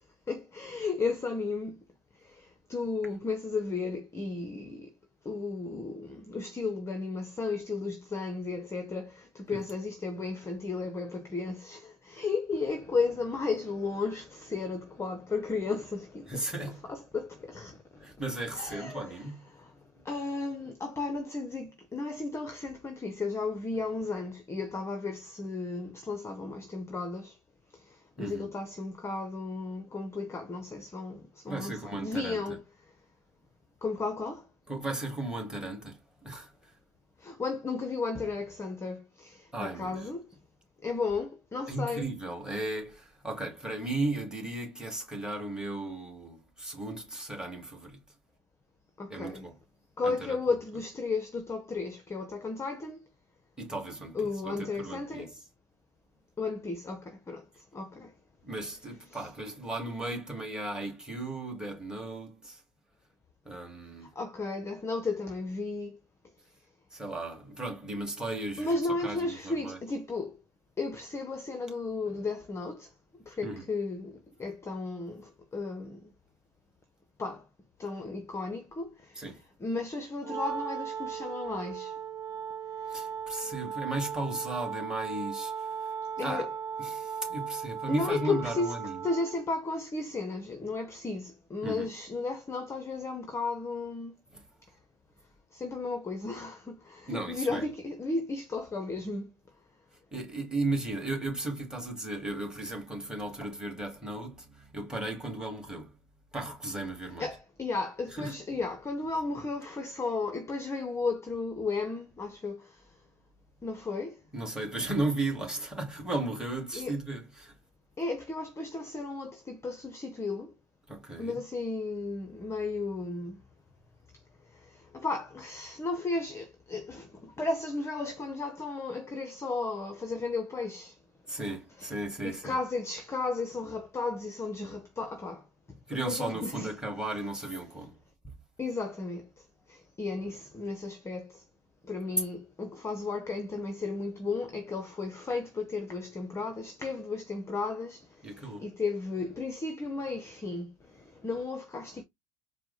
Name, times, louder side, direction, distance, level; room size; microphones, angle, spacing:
voice 1, 0.3-1.8 2.7-4.9 5.3-16.5 16.8-17.8 18.5-19.3 19.6-19.7 20.1-27.3 28.2-32.6 33.8-34.4 37.2-40.3 40.8-42.1 49.0-49.4 50.0-53.0 54.1-55.3 56.4-57.4 57.7-58.1 59.1-59.3 64.2-66.0 68.6-70.4 70.8-72.9 73.3-76.1 77.2-77.4 77.8-79.2 79.6-81.9 86.2-86.5 87.9-88.7 89.0-94.2 95.5-99.3 107.2-112.7 113.6-114.2 116.7-117.0 118.0-120.5 121.2-123.4 124.9-130.9 131.3-131.4 131.8-131.9 132.2-135.4 136.0-136.7 138.6-139.2 139.7-141.4 141.9-148.0 148.3-150.7 151.2-152.0, left 3 dB, 15° left, 0.7 m, -34 dB
voice 2, 16.3-16.9 18.0-19.4 28.2-28.5 31.5-32.6 34.7-36.7 39.5-40.2 41.7-48.0 49.1-49.6 50.0-50.8 53.6-55.5 58.4-62.6 63.4-64.1 66.9-69.8 73.4-73.7 79.1-79.4 82.9-86.5 86.8-89.1 91.6-91.9 94.3-94.4 97.1-97.7 100.1-105.9 106.3-107.4 108.1-108.4 114.3-117.5 120.9-121.4 131.3-132.6 135.9-138.0 148.2-148.7, right 2 dB, 5° right, 2.1 m, -36 dB
Wind instrument woodwind instrument, 80.2-89.4, right 7 dB, 25° right, 0.6 m, -37 dB
4.5 x 2.1 x 4.0 m
hypercardioid pair, 95°, 17 cm